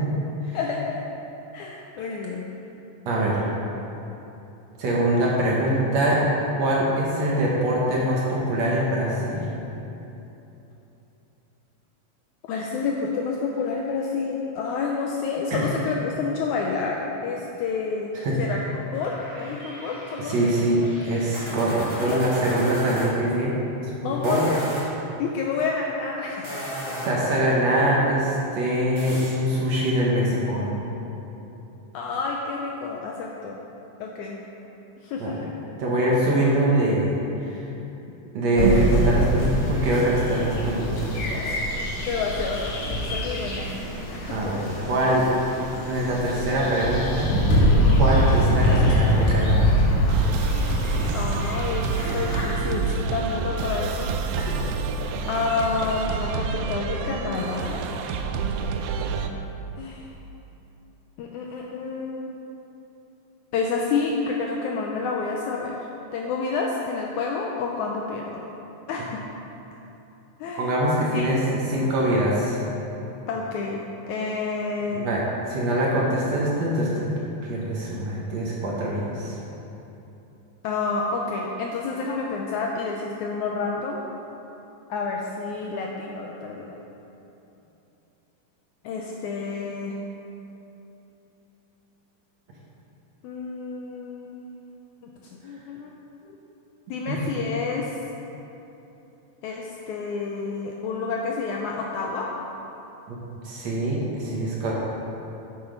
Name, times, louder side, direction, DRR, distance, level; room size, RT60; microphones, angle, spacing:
voice 1, 0.5-1.0 1.5-2.5 12.5-18.1 18.4-20.5 20.8-20.9 22.0-22.2 24.0-24.7 25.2-27.0 31.9-33.6 34.0-34.4 35.0-35.5 42.0-43.7 44.1-44.4 47.9-48.1 50.5-54.1 55.3-57.9 59.8-60.1 61.2-62.4 63.5-65.8 66.1-68.4 68.9-69.2 70.4-70.7 71.1-71.3 73.3-75.1 80.6-84.0 84.9-86.8 88.8-90.0 93.2-94.4 95.0-95.1 95.4-95.9 96.3-96.4 96.9-97.9 99.4-102.3, left 4 dB, 80° left, -1 dB, 1.8 m, -29 dB
voice 2, 3.1-3.5 4.8-6.2 6.6-9.5 15.5-15.6 18.1-18.4 20.2-23.5 24.0-24.5 27.0-30.8 35.2-35.3 35.8-37.6 38.3-41.7 44.3-45.3 45.9-47.3 48.0-49.7 54.4-54.6 70.6-72.6 74.9-77.1 77.4-79.4 97.1-97.2 103.1-103.2 103.4-104.8, right 1 dB, 60° right, -4 dB, 2.1 m, -23 dB
sound 1, 18.9-23.1 24.1-24.9 26.3-27.3 28.9-29.3, equal, 10° right, 1.4 m, -36 dB
sound 2, 38.6-52.4, equal, 55° left, 2.8 m, -23 dB
sound 3, 50.1-59.3, right 5 dB, 80° right, 1.8 m, -28 dB
8.0 x 8.0 x 5.3 m, 3.0 s
omnidirectional pair, 4.0 m